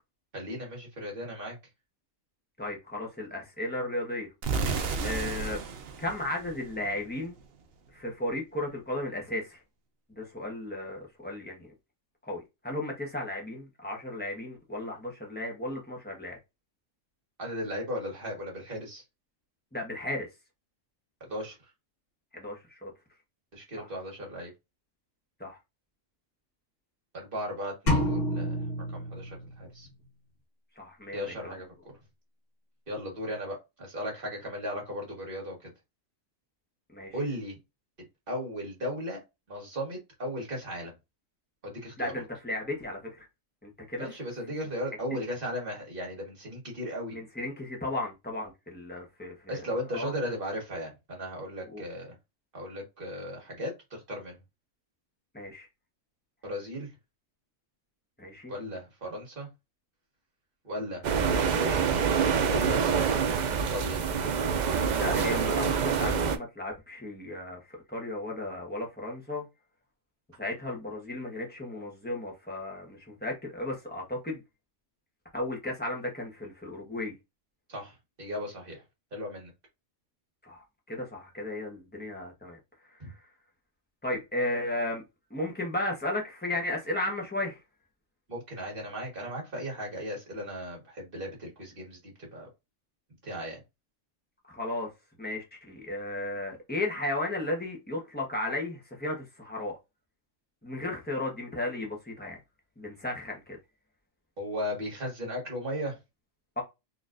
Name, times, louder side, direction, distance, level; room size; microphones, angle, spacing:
voice 1, 0.3-1.6 17.4-19.0 21.2-21.6 23.5-24.5 27.1-29.9 31.1-31.9 32.9-35.7 37.1-37.6 38.3-39.2 39.5-40.9 41.6-42.2 44.0-47.2 49.5-52.2 52.5-54.4 56.4-56.9 58.5-59.5 60.6-61.9 62.5-62.8 63.7-64.0 77.7-78.8 79.1-79.5 83.0-83.1 88.3-92.5 93.2-93.6 104.4-106.0, equal, 45° right, 1.8 m, -36 dB
voice 2, 2.6-4.3 5.0-5.6 6.0-7.4 7.9-9.6 10.1-11.7 12.2-16.4 19.7-20.3 22.3-22.9 23.8-23.9 25.4-25.6 30.8-31.6 36.9-37.1 42.0-43.3 43.6-44.1 47.1-49.6 49.9-50.1 51.6-51.8 55.3-55.7 58.2-58.5 64.9-69.5 70.4-74.4 75.3-77.1 80.4-82.6 82.8-83.3 84.0-85.0 85.3-87.6 94.5-94.9 95.2-99.8 100.6-102.4 102.8-103.6 106.6-106.7, left 1 dB, 10° left, 1.1 m, -35 dB
sound 1, 4.4-7.3, right 4 dB, 60° right, 0.7 m, -33 dB
sound 2, 27.9-29.8, left 1 dB, 65° left, 1.9 m, -29 dB
sound 3, 61.0-66.4, right 6 dB, 90° right, 0.3 m, -26 dB
4.1 x 3.0 x 2.5 m
omnidirectional pair, 1.4 m